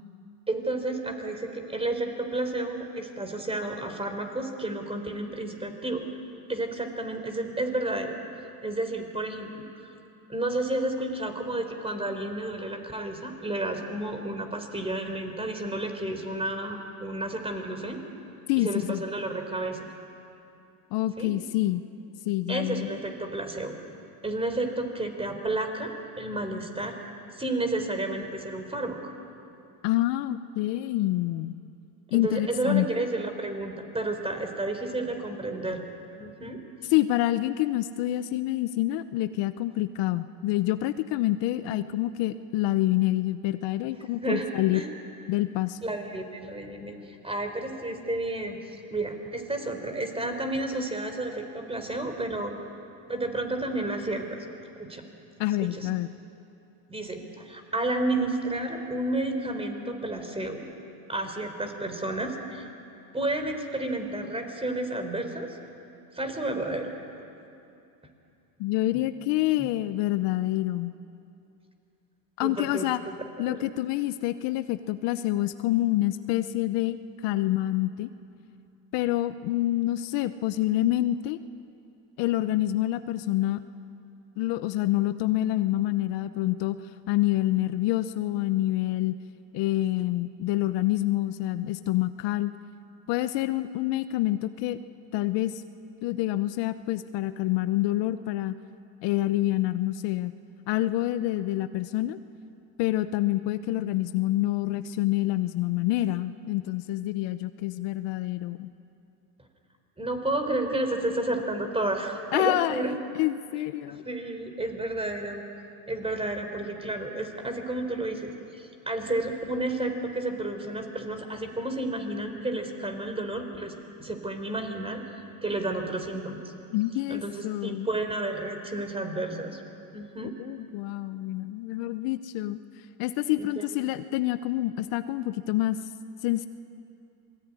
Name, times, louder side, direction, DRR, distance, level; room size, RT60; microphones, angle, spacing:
voice 1, 0.5-6.2 6.5-8.1 8.6-9.7 10.3-18.0 18.6-19.9 21.2-21.3 22.5-23.8 24.2-25.9 26.2-27.0 27.3-29.1 32.1-35.8 36.2-36.6 43.9-44.9 45.8-47.0 47.2-52.5 53.1-54.5 54.8-55.0 55.6-55.9 56.9-60.6 61.1-62.7 63.1-65.6 66.1-66.9 68.9-69.0 69.6-69.7 72.4-72.9 73.4-73.7 110.0-112.9 114.1-115.4 115.9-123.7 124.0-125.0 125.4-126.5 127.1-129.6 129.9-130.3 133.4-133.6, right 2 dB, 10° right, 5 dB, 3.9 m, -31 dB
voice 2, 18.5-19.0 20.9-21.8 22.3-22.9 29.8-31.5 32.1-32.9 36.8-44.8 45.3-45.8 55.4-56.1 68.6-70.9 72.4-73.0 73.4-77.0 77.2-78.1 78.9-81.4 82.2-83.6 84.4-86.8 87.1-89.2 89.5-92.5 93.1-94.8 95.1-95.6 96.0-98.6 99.0-100.3 100.7-102.2 102.8-108.7 112.3-114.1 126.7-127.9 130.4-132.6 133.0-135.8 136.2-136.5, left 15 dB, 60° left, 12 dB, 0.9 m, -27 dB
26.5 x 21.0 x 9.7 m, 2.7 s
supercardioid pair, 110°, 47 cm